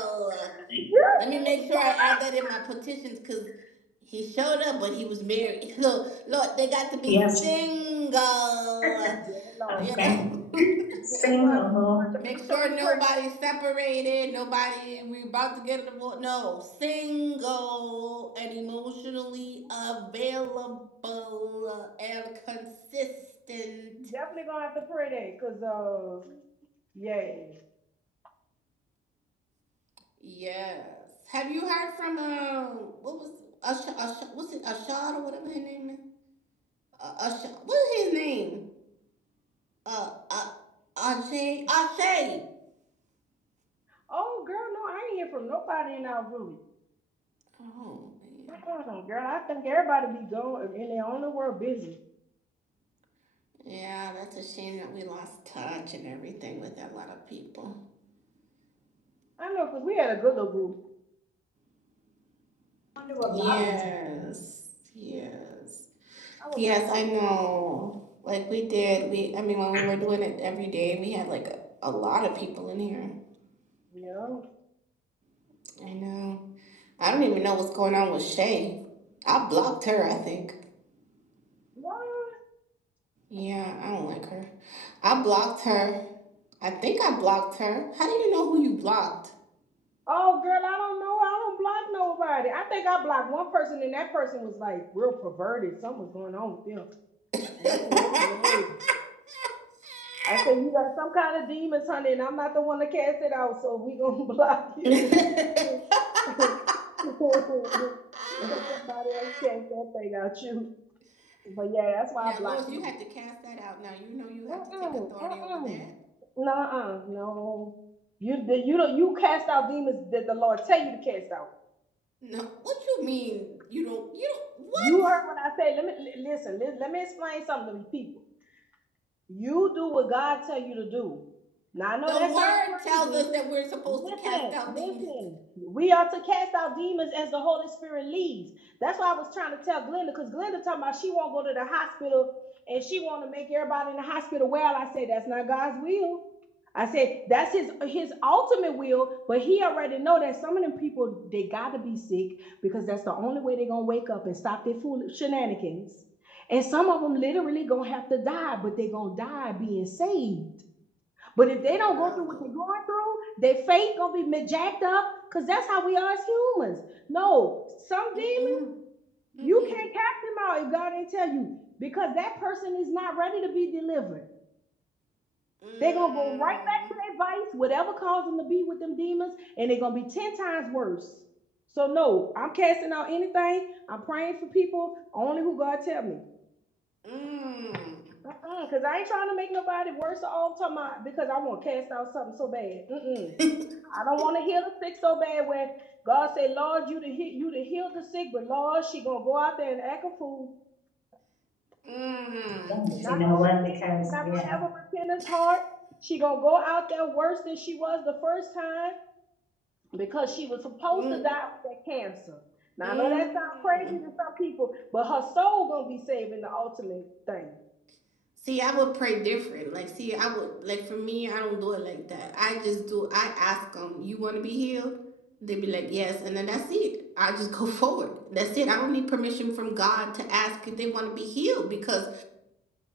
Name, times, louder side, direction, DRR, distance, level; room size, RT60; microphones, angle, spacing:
voice 1, 0.0-0.5 1.2-3.5 4.1-7.1 7.4-9.1 9.8-10.2 10.5-10.6 11.1-11.3 12.2-22.7 22.9-23.1 23.5-23.9 30.2-31.0 31.3-33.3 33.6-36.0 37.0-38.6 39.9-40.5 41.0-42.4 47.6-48.3 53.7-57.8 63.3-64.4 64.9-65.7 66.1-67.9 68.2-71.6 71.8-73.1 75.8-76.4 76.7-78.7 79.2-80.5 83.3-86.0 86.6-89.1 97.3-99.0 99.3-99.5 99.8-100.4 104.8-106.5 107.0-107.1 107.6-107.8 108.1-109.5 112.2-114.6 115.1-115.9 122.2-124.9 132.1-135.0 161.9-162.5 168.2-168.7 169.4-169.7 175.6-176.0 176.4-176.5 187.0-188.0 193.4-193.6 201.8-202.8 205.2-205.4 210.9-211.2 212.8-213.2 213.8-214.0 218.4-224.9 225.4-226.9 227.2-232.2, right 4 dB, 35° right, 4 dB, 0.8 m, -29 dB
voice 2, 0.9-2.7 9.3-10.0 11.1-11.6 12.0-13.0 24.0-26.4 27.0-27.6 44.1-46.6 48.5-51.9 59.4-60.7 63.2-63.4 66.4-66.6 73.9-74.4 81.8-82.4 90.1-96.8 97.7-98.1 98.4-98.6 100.3-105.1 105.6-105.8 106.4-106.5 107.0-107.9 108.3-110.7 111.5-112.9 114.5-115.8 116.4-117.7 118.2-121.5 124.8-128.1 129.3-131.2 131.7-132.8 133.1-133.2 133.9-138.4 138.8-142.3 142.7-146.2 146.7-155.8 156.3-160.5 161.2-166.8 167.1-167.5 167.8-168.6 169.4-171.5 171.8-174.2 175.8-181.1 181.8-183.6 183.9-186.2 188.2-193.3 193.9-195.7 196.1-200.5 202.9-203.5 204.1-205.6 206.0-208.9 209.9-212.4 212.8-217.5, right 2 dB, 10° right, 3 dB, 0.3 m, -28 dB
voice 3, 9.7-10.2 10.5-10.7 11.2-12.0 63.0-63.6 69.7-69.8 202.7-204.5, left 3 dB, 55° left, 2 dB, 1.5 m, -25 dB
6.9 x 5.1 x 2.8 m, 0.79 s
cardioid pair, 90°, 20 cm